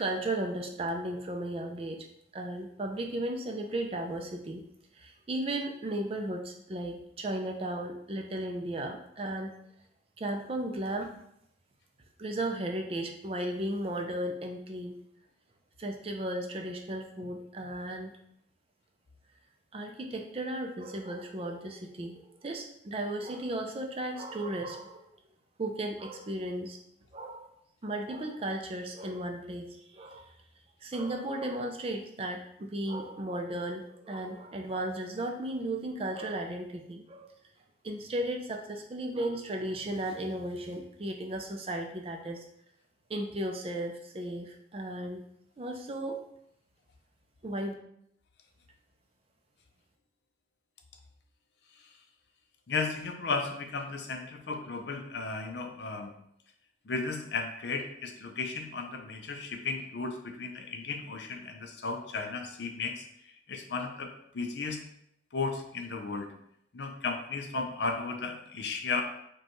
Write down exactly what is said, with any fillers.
cultural understanding from a young age, and public events celebrate diversity. Even neighborhoods like Chinatown, Little India, and Kampong Glam preserve heritage while being modern and clean. Festivals, traditional food, and architecture are visible throughout the city. This diversity also attracts tourists who can experience multiple cultures in one place. Singapore demonstrates that being modern and advanced does not mean losing cultural identity. Instead, it successfully blends tradition and innovation, creating a society that is inclusive, safe, and also vibrant. Yeah, Singapore also becomes the center for global, uh, you know, um, business and trade. Its location on the major shipping routes between the Indian Ocean and the South China Sea makes it one of the busiest ports in the world. You know, companies from all over the Asia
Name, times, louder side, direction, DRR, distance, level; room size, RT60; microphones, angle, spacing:
voice 1, 0.0-2.1 2.3-4.6 5.0-9.5 10.2-11.1 12.2-15.0 15.8-18.1 19.7-25.1 25.6-26.8 27.1-27.5 27.8-30.3 30.8-37.3 37.8-42.4 43.1-45.2 45.6-46.2 47.4-47.7, right 1 dB, 30° right, 3 dB, 0.4 m, -35 dB
voice 2, 52.7-56.1 56.9-63.0 63.5-64.8 65.3-66.3 66.7-69.0, left 4 dB, 65° left, 4 dB, 0.5 m, -34 dB
5.1 x 2.3 x 2.9 m, 0.74 s
head